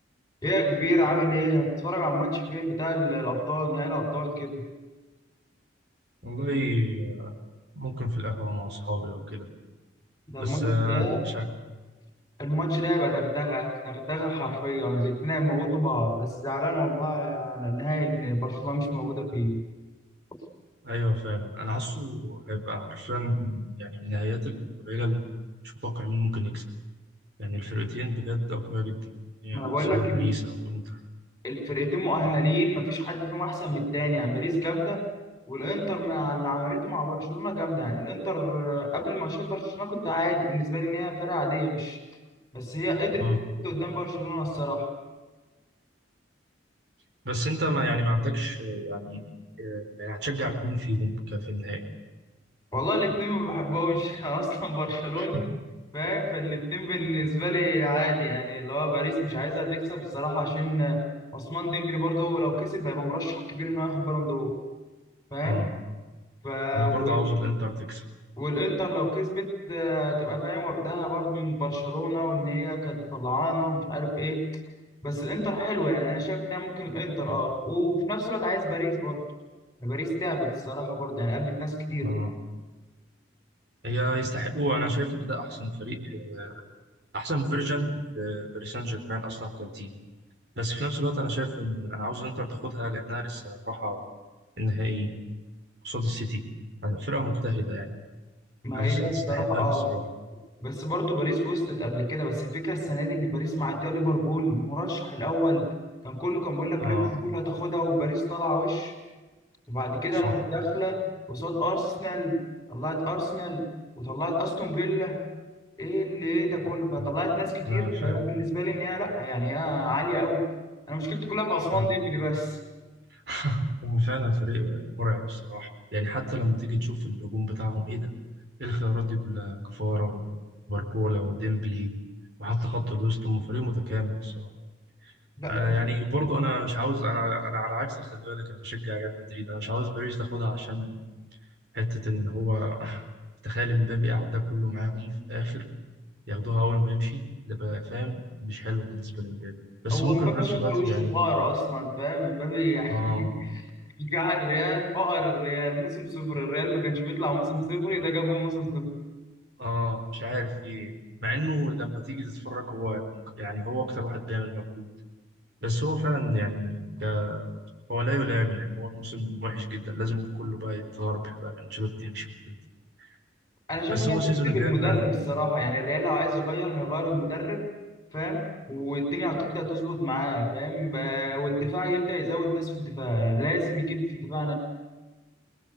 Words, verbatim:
ايه يا كبير، عامل ايه؟ هتتفرج على الماتش فين بتاع الابطال، نهائي الابطال كده؟ والله ممكن في القهوة مع أصحابي أو كده. ده بس الماتش آه، ده شك. الماتش ده هيبقى دغدغه دغدغه حرفيا، الاثنين هيموتوا بعض. بس زعلان والله على النهائي ان برشلونه مش موجوده فيه. أيوة فاهم، أنا حاسه هيبقى عارفين. يعني من النهايات القليلة اللي مش متوقع مين ممكن يكسب. يعني الفرقتين بجد أقوياء جدا، ما انا يعني بقول لك سواء باريس ال- أو إنتر. الفرقتين مؤهلين، مفيش حد فيهم احسن من التاني. يعني باريس جامده، والانتر مع اللي عملته مع برشلونه جامده. يعني الانتر آه، قبل ما اشوف برشلونه كنت عادي بالنسبه لي ان هي فرقه عاديه، مش بس هي قدرت أه، تفوز قدام برشلونه الصراحه. بس أنت ما يعني ما عندكش يعني آه، يعني هتشجع مين فيهم ك- في النهائي؟ والله الاتنين ما بحبوش أنا اصلا برشلوني، فاهم؟ فالاتنين بالنسبه لي عادي، يعني اللي هو باريس مش عايزها تكسب الصراحه، عشان عثمان ديمبلي برضه لو كسب هيبقى مرشح كبير انه ياخد بالون دور، فاهم؟ أه، ف أنا برضه عاوز الإنتر تكسب. والانتر لو كسبت آه، هتبقى فاهم واخداها برضه من برشلونه، وان هي كانت طلعانه ومش عارف ايه. بس الانتر حلوه، يعني انا شايف انها ممكن الانتر اه وفي نفس الوقت عايز باريس برضه. باريس تعبت الصراحه برضه، يعني قابلت ناس كتير. أه، هي يستحقوا. أنا شايف إن ده أحسن فريق، آه، أحسن فيرجن لباريس سان جيرمان أصلا كتيم. بس في نفس الوقت انا شايف ان انا عاوز الانتر تاخدها لانها لسه رايحه النهائي قصاد السيتي. يعني فرقه مجتهده يعني، ما هي بس الصراحه تستحقها اه الصراحه. بس برضه باريس وصلت قبل كده. بس الفكره السنه دي ان باريس معديه ليفربول المرشح الاول، كان كله كان بيقول لك اه، ليفربول هتاخدها وباريس طالعه وش. وبعد كده راحت صح. داخله قصاد ارسنال، طلعت ارسنال وطلعت استون فيلا. ايه اللي ايه ده كله؟ فطلعت ناس كتير، لا فانا فاهم. بالنسبه لي ان هي لا، يعني هي عاليه قوي. انا مشكلتي كلها في عثمان فاهم. ديمبلي بس. هو فعلا فريق مرعب الصراحه، يعني حتى لما تيجي تشوف الهجوم بتاعهم ايه ده، ايه الخيارات دي كلها؟ كفاره، باركولا وديمبلي، وحتى خط الوسط هم فريق متكامل الصراحه. لا آه يعني برضو انا مش عاوز، انا انا على عكسك خلي بالك، انا بشجع ريال مدريد. انا مش عاوز باريس تاخدها عشان حتة إن هو تخيل إمبابي قاعد ده كله معاهم في الآخر ياخدوها أول ما يمشي، ده بقى فاهم مش حلو بالنسبة لإمبابي، بس هو ممكن في مبابي نفس شكله الوقت وشه يعني. فقر اصلا، فاهم؟ مبابي يعني آه. شجاع الريال، فقر الريال، موسم صفر. الريال ما كانش بيطلع موسم صفر، ده جابه موسم صفر. آه مش عارف إيه، مع إنه لما تيجي تتفرج هو يعني هو أكتر واحد بيعمل مجهود. بس هو فعلا يعني ك... هو لا يلام، يعني هو موسم وحش جدا، لازم كله بقى يتضارب بقى أنشيلوتي يمشي وكده. انا شايف بس ان هو هي السيزون ترتيب الجاي المدرب بقى. الصراحه، يعني الريال لو عايز يغير هيغير المدرب، فاهم؟ والدنيا اعتقد هتظبط معاه، فاهم؟ ب- والدفاع يبدا يزود ناس في الدفاع، يعني لازم يجيب في الدفاع.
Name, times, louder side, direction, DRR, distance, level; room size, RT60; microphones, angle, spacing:
voice 1, 0.4-4.6 10.3-11.2 12.4-19.6 29.5-30.3 31.4-35.1 35.5-42.0 42.5-43.3 43.6-44.9 52.7-55.5 55.9-61.1 61.3-64.6 65.3-65.6 66.4-67.3 68.4-74.5 75.0-79.2 79.8-82.1 98.6-99.9 100.6-105.7 106.0-108.9 109.7-112.4 112.7-113.7 114.0-115.2 115.8-120.5 120.9-122.6 135.4-135.8 149.9-153.5 154.0-159.1 173.7-177.7 178.1-184.5, equal, 20° left, 4 dB, 5.3 m, -28 dB
voice 2, 6.2-7.3 7.7-9.5 10.4-11.5 20.8-25.2 25.8-26.6 27.4-29.2 29.4-31.0 43.2-43.4 47.2-49.3 49.6-51.8 55.2-55.4 65.4-65.7 66.7-68.0 82.0-82.3 83.8-86.6 87.1-89.9 90.6-94.0 94.6-95.1 95.8-96.4 96.8-97.9 98.7-100.0 106.8-107.2 110.1-110.4 117.0-117.1 117.7-118.2 121.7-122.0 123.1-128.1 128.6-130.2 130.7-132.0 132.4-134.5 135.0-135.1 135.5-141.0 141.7-143.0 143.4-145.6 146.3-149.5 149.8-151.2 152.9-153.3 159.6-160.9 161.2-164.8 165.6-167.5 167.9-172.6 173.0-173.1 173.9-175.3, left 1 dB, 55° right, 3 dB, 4.3 m, -29 dB
26.0 x 21.5 x 8.4 m, 1.2 s
head